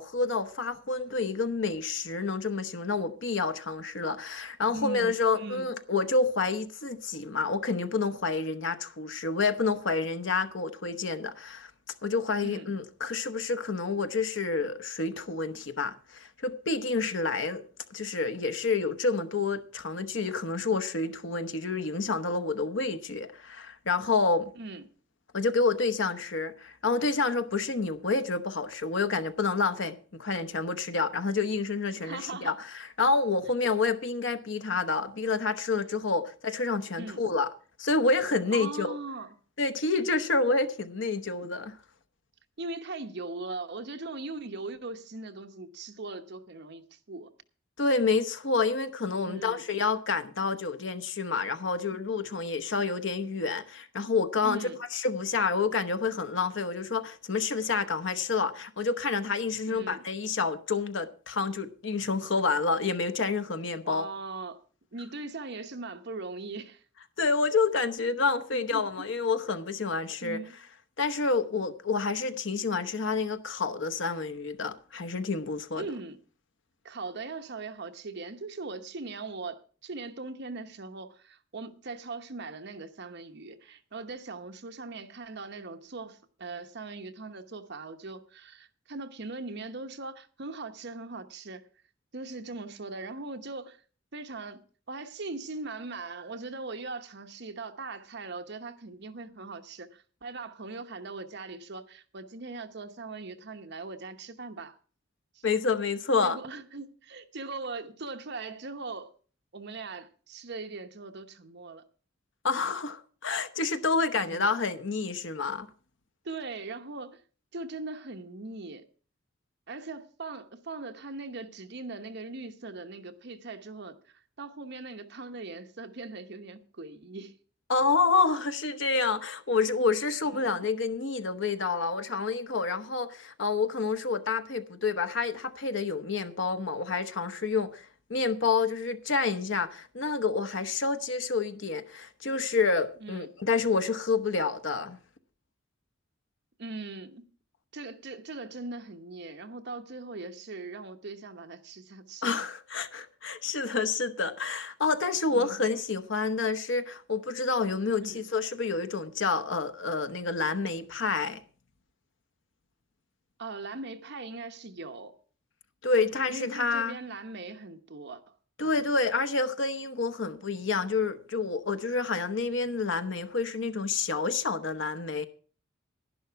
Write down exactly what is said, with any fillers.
喝到发昏，对一个美食能这么形容，那我必要尝试了。然后后面的嗯时候，嗯，嗯我就怀疑自己嘛，我肯定不能怀疑人家厨师，我也不能怀疑人家给我推荐的，我就怀疑，嗯，嗯，可是不是可能我这是水土问题吧？就必定是来，就是也是有这么多长的距离，可能是我水土问题，就是影响到了我的味觉。然后嗯我就给我对象吃，然后我对象说不是你，我也觉得不好吃，我又感觉不能浪费，你快点全部吃掉，然后他就硬生生全是吃掉，然后我后面我也不应该逼他的，逼了他吃了之后在车上全嗯，吐了，所以我也很内疚。哦。对，提起这事儿我也挺内疚的。因为太油了，我觉得这种又油又腥的东西，你吃多了就很容易吐。对，没错，因为可能我们当时嗯要赶到酒店去嘛，然后就是路程也稍微有点远，然后我刚就他嗯吃不下，我感觉会很浪费，我就说怎么吃不下，赶快吃了，我就看着他硬生生把嗯，那一小盅的汤就硬生喝完了，也没蘸任何面包。哦，你对象也是蛮不容易。对，我就感觉浪费掉了嘛，因为我很不喜欢吃，嗯但是我我还是挺喜欢吃他那个烤的三文鱼的，还是挺不错的。嗯，烤的要稍微好吃一点。就是我去年我去年冬天的时候，我在超市买的那个三文鱼，然后在小红书上面看到那种做法呃三文鱼汤的做法，我就看到评论里面都说很好吃，很好吃，都是这么说的。然后我就非常，我还信心满满，我觉得我又要尝试一道大菜了，我觉得它肯定会很好吃。我还把朋友喊到我家里说，我今天要做三文鱼汤，你来我家吃饭吧。没错，没结果 错。结果我做出来之后，我们俩吃了一点之后都沉默了。啊，就是都会感觉到很腻，是吗？对，然后就真的很腻，而且放放了它那个指定的那个绿色的那个配菜之后，到后面那个汤的颜色变得有点诡异。哦，是这样，我是我是受不了那嗯个腻的味道了。我尝了一口，然后呃，我可能是我搭配不对吧？它它配的有面包嘛，我还尝试用面包就是蘸一下，那个我还稍接受一点，就是嗯，嗯但是我是喝不了的。嗯，这个这这个真的很腻，然后到最后也是让我对象把它吃下去。是的，是的，哦，但是我很嗯喜欢的是，我不知道我有没有记嗯。错，是不是有一种叫呃呃那个蓝莓派？哦，蓝莓派应该是有，对，但是因为他们这它边蓝莓很多。对对，而且跟英国很不一样，就是就我我就是好像那边的蓝莓会是那种小小的蓝莓，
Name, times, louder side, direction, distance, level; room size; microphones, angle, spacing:
voice 1, 0.0-11.7 12.0-17.6 17.9-24.5 25.3-37.5 37.8-39.0 39.6-41.8 47.8-64.1 67.2-70.4 71.0-75.9 105.4-106.4 112.4-115.7 127.7-145.0 152.2-161.4 165.8-167.0 168.6-175.3, left 4 dB, 65° left, 0.9 m, -28 dB
voice 2, 4.6-5.8 12.4-12.7 24.5-24.8 31.9-32.5 37.0-37.2 38.5-39.3 42.6-47.3 49.2-49.6 54.4-54.8 59.7-60.0 63.8-64.6 64.9-66.8 68.5-69.1 70.2-70.5 75.7-76.2 76.8-91.6 92.1-93.8 94.1-94.6 94.9-104.8 105.3-105.4 106.2-109.1 109.5-111.8 114.2-114.5 116.2-117.2 117.5-118.8 119.7-127.3 130.3-130.6 143.0-143.3 146.6-147.2 147.7-152.4 155.3-155.5 158.0-158.2 163.4-165.1 166.3-168.3 168.6-168.8, right 3 dB, 60° right, 1.0 m, -40 dB
11.0 x 11.0 x 4.7 m
head